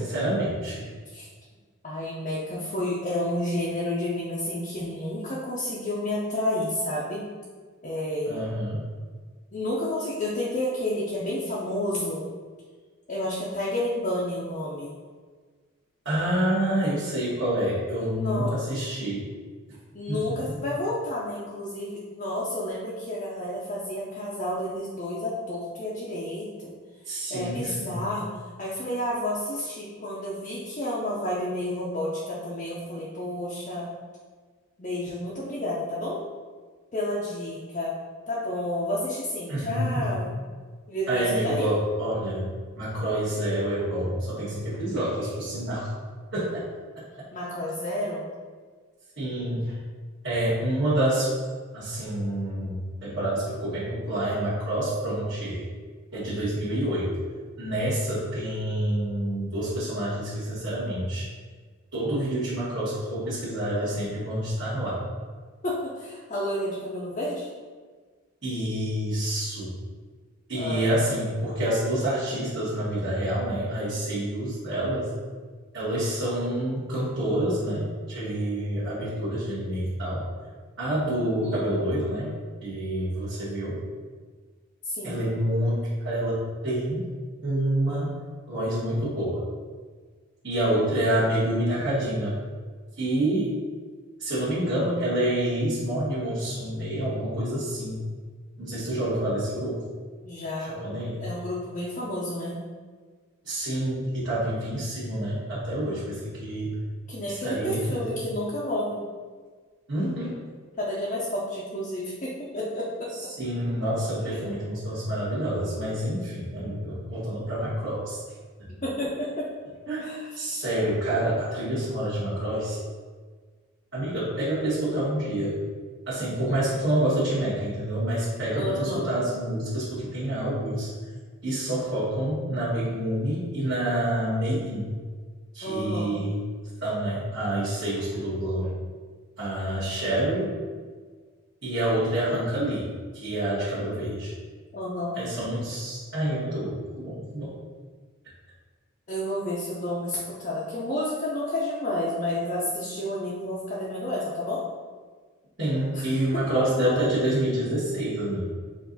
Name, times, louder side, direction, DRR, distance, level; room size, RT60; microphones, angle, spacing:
voice 1, 0.0-0.9 8.3-8.8 16.0-19.2 20.1-20.4 27.0-28.0 39.5-40.1 41.1-42.5 42.8-45.9 46.3-46.7 49.2-49.8 50.2-51.3 51.7-55.6 56.1-57.1 57.6-61.3 61.9-65.0 68.4-69.7 70.5-75.1 75.7-80.2 80.8-82.3 82.6-83.8 85.0-87.1 87.4-88.1 88.5-89.5 90.4-92.3 93.0-93.5 94.2-98.0 98.6-99.8 100.7-101.2 103.4-106.8 107.3-108.0 109.9-110.3 113.1-118.2 119.9-120.0 120.3-122.8 123.9-125.6 126.1-130.9 131.4-134.9 135.5-136.4 136.8-138.7 139.4-140.5 141.6-142.9 143.1-144.3 145.2-147.5 155.6-158.4, right 1 dB, 55° right, -13 dB, 1.5 m, -27 dB
voice 2, 1.8-7.2 7.8-8.4 9.5-12.2 13.1-14.9 18.0-18.5 19.9-26.7 27.1-33.9 34.8-36.2 36.9-38.0 38.3-40.3 40.9-41.7 47.3-48.3 65.6-67.5 70.5-70.9 81.4-81.8 84.8-85.2 100.2-100.8 101.2-102.6 107.1-109.0 110.8-113.3 118.7-119.5 120.0-120.7 126.5-126.6 128.5-129.1 135.6-136.2 144.7-145.2 149.1-154.6 155.9-156.4, left 1 dB, 35° left, -5 dB, 0.5 m, -30 dB
4.5 x 2.5 x 3.9 m, 1.5 s
head